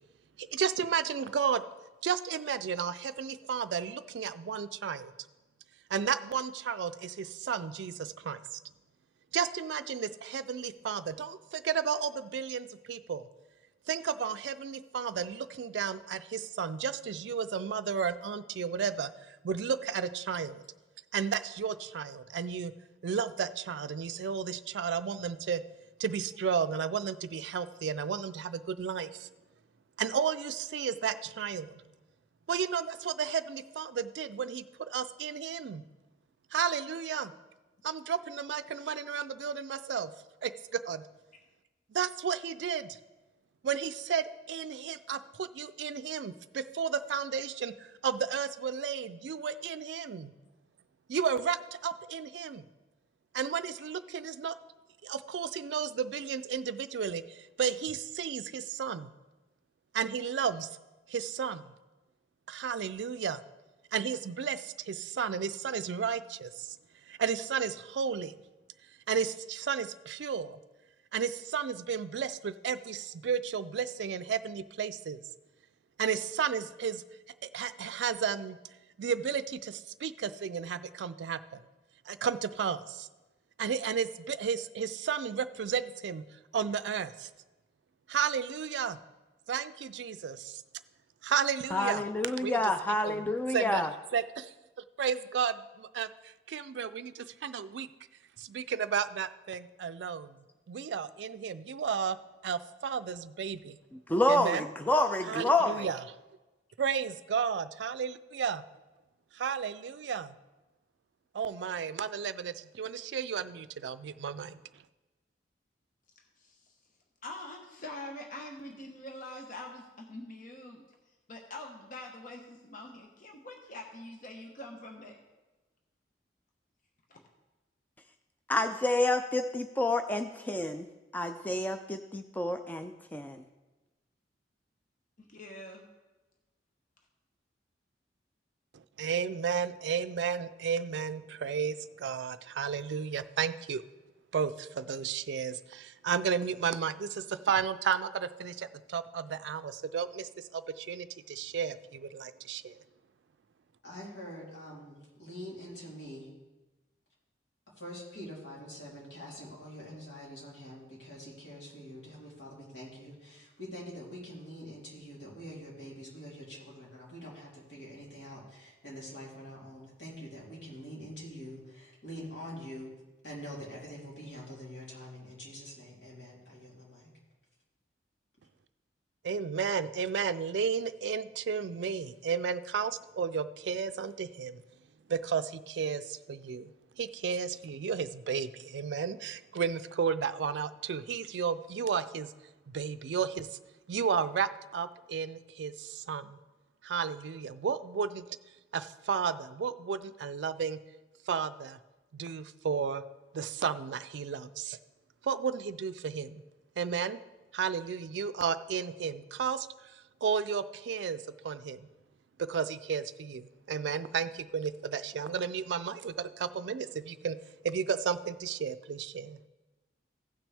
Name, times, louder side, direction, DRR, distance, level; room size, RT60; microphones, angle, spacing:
voice 1, 0.4-1.6 2.0-5.1 5.9-8.6 9.3-13.2 13.9-20.6 21.1-22.7 23.0-25.6 26.0-29.3 30.0-31.8 32.5-35.8 36.5-37.3 37.8-40.1 40.4-41.0 41.9-43.0 43.6-50.3 51.1-52.6 53.3-54.5 55.0-59.1 59.9-60.7 61.1-61.6 62.5-63.4 63.9-66.8 67.1-68.3 69.1-70.6 71.1-75.2 76.0-77.0 77.4-78.6 79.0-81.6 82.1-83.1 83.6-86.2 86.5-87.3 88.1-89.0 89.5-90.6 91.2-92.0 92.4-92.7 93.0-93.9 94.1-94.5 95.0-97.9 98.4-100.4 100.7-102.2 102.4-103.8 104.3-104.6 105.3-106.0 106.8-108.6 109.3-110.4 111.3-114.6 138.7-143.8 144.3-152.8 179.2-184.6 185.1-186.7 187.0-192.3 192.7-193.6 193.9-196.4 196.8-198.3 198.7-200.8 201.3-201.8 202.1-203.0 203.3-204.8 205.2-206.4 206.8-207.2 207.5-211.9 212.4-217.4 217.6-219.4, right 7 dB, 70° right, 14 dB, 0.4 m, -33 dB
voice 2, 91.7-93.9 104.1-105.9 128.5-130.9 131.1-133.4, left 1 dB, 10° left, 7 dB, 0.3 m, -28 dB
voice 3, 116.4-116.7 117.2-120.8 121.3-125.2 127.1-127.2 135.2-135.8, left 1 dB, 50° left, 2 dB, 0.9 m, -44 dB
voice 4, 153.8-156.3 157.8-172.9 173.2-177.1, equal, 75° left, -5 dB, 3.3 m, -45 dB
16.0 x 6.1 x 3.4 m, 1.1 s
head